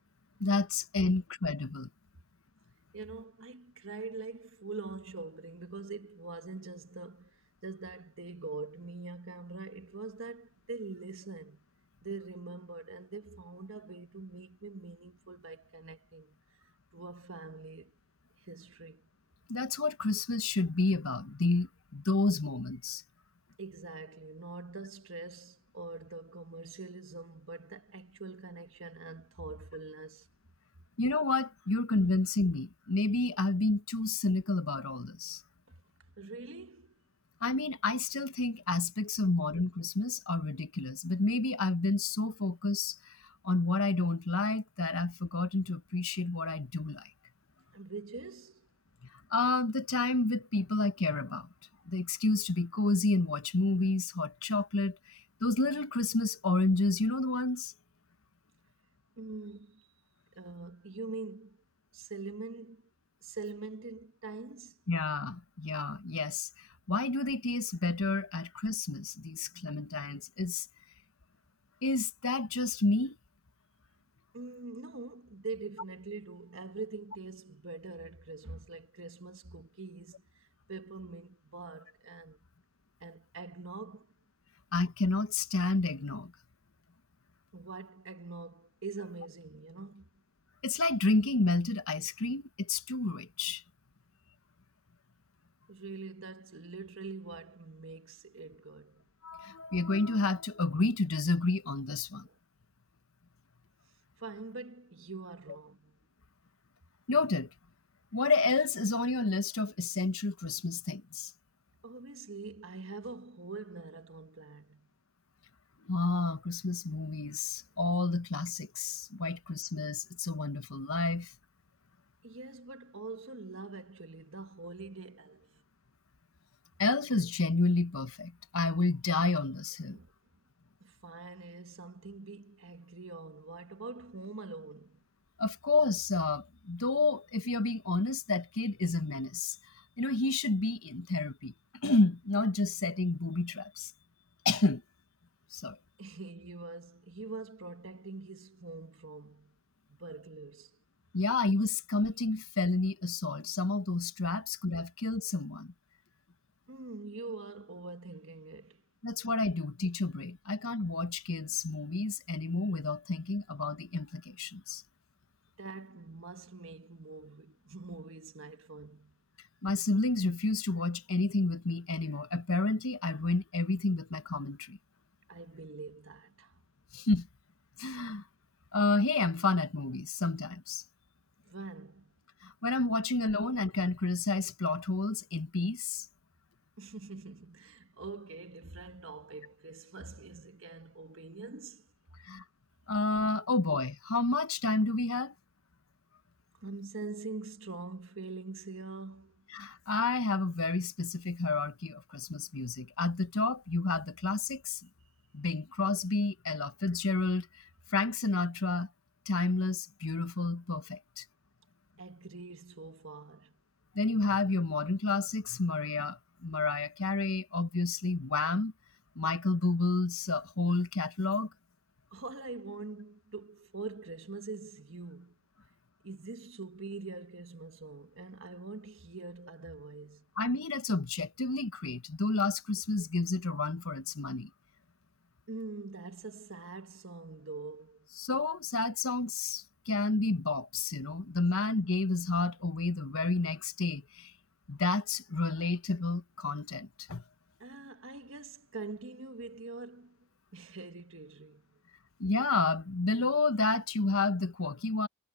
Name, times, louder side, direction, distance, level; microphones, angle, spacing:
voice 1, 0.4-1.9 19.5-23.0 31.0-35.4 37.4-43.0 43.4-47.1 49.3-51.5 51.9-57.7 64.9-70.7 71.8-73.2 84.7-86.3 90.6-93.6 99.2-102.3 107.1-107.5 108.1-111.3 115.8-121.3 126.8-130.0 135.4-139.6 140.0-141.5 141.8-143.9 144.4-144.8 145.5-145.8 151.1-155.7 159.0-164.8 169.6-174.8 176.9-177.3 177.8-178.2 178.7-180.8 182.4-186.0 192.2-192.4 192.9-195.3 199.5-204.8 205.3-207.5 207.9-208.9 209.3-211.2 213.9-218.7 219.2-221.5 230.4-234.5 238.2-244.3 244.7-247.2 252.2-255.1, left 3 dB, 80° left, 1.1 m, -30 dB
voice 2, 2.9-7.3 7.6-11.6 12.0-16.4 16.9-18.0 18.4-19.1 23.6-30.3 35.7-35.8 36.2-37.0 47.7-48.7 59.2-59.9 60.3-61.6 61.9-62.9 63.2-64.8 74.3-82.4 83.0-84.1 87.5-90.1 95.7-99.1 102.2-102.4 104.2-106.0 111.8-114.9 122.2-125.6 129.8-130.1 130.8-135.0 146.0-149.5 149.9-150.7 156.7-158.8 165.6-169.2 175.3-176.5 178.0-178.1 181.4-182.1 186.8-191.9 196.6-199.4 212.0-213.5 222.1-225.4 226.0-230.3 235.5-238.1 247.6-251.8, right 3 dB, 70° right, 1.4 m, -44 dB
head